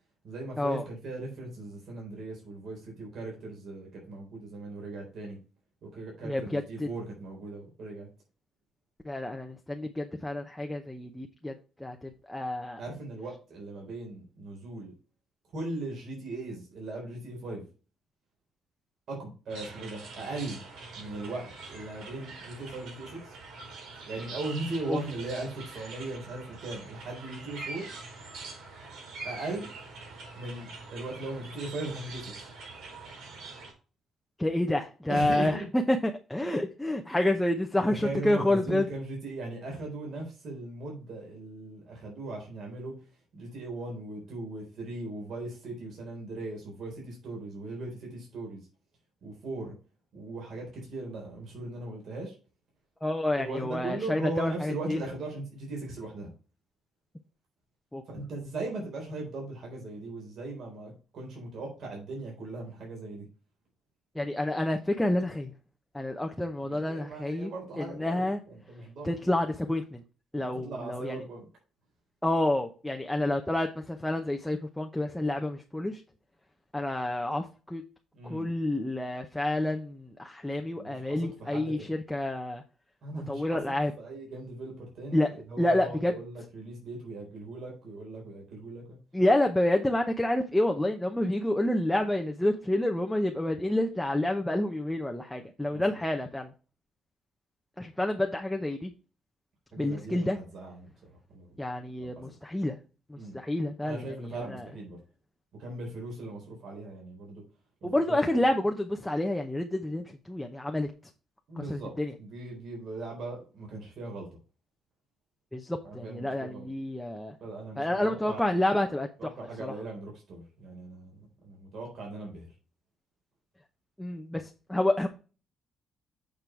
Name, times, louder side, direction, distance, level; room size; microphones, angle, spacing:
voice 1, 0.2-5.4 5.8-8.1 12.8-14.9 15.5-17.6 19.1-20.6 21.0-23.3 24.1-27.9 29.2-29.7 30.3-32.5 35.1-35.6 37.8-42.9 43.3-48.7 49.2-49.7 50.1-52.3 53.4-56.3 58.1-63.3 66.6-69.2 70.4-71.5 78.1-78.5 80.7-81.9 83.0-83.6 84.0-89.0 95.7-96.0 99.7-101.6 102.0-102.2 103.2-103.4 103.8-105.0 105.6-107.4 107.8-108.5 111.5-111.9 112.2-114.3 115.8-116.7 117.4-118.6 119.2-122.5, right 2 dB, 60° right, 4.1 m, -39 dB
voice 2, 6.2-6.9 9.0-11.5 11.8-12.8 24.9-25.0 34.4-35.6 35.9-38.9 53.0-55.0 57.9-58.0 64.1-65.5 65.9-67.5 67.8-68.4 69.0-70.0 70.3-71.2 72.2-76.0 76.7-77.8 78.2-82.6 83.3-83.9 85.1-85.3 85.6-86.1 89.1-96.5 97.8-98.9 99.8-100.4 101.6-102.8 103.1-104.7 107.8-110.9 111.7-112.1 115.5-117.3 117.8-119.1 119.6-119.7 124.0-125.1, left 1 dB, 5° left, 0.8 m, -29 dB
sound 1, 19.5-33.7, right 3 dB, 90° right, 4.7 m, -44 dB
8.4 x 5.2 x 4.5 m
cardioid pair, 140°, 0 cm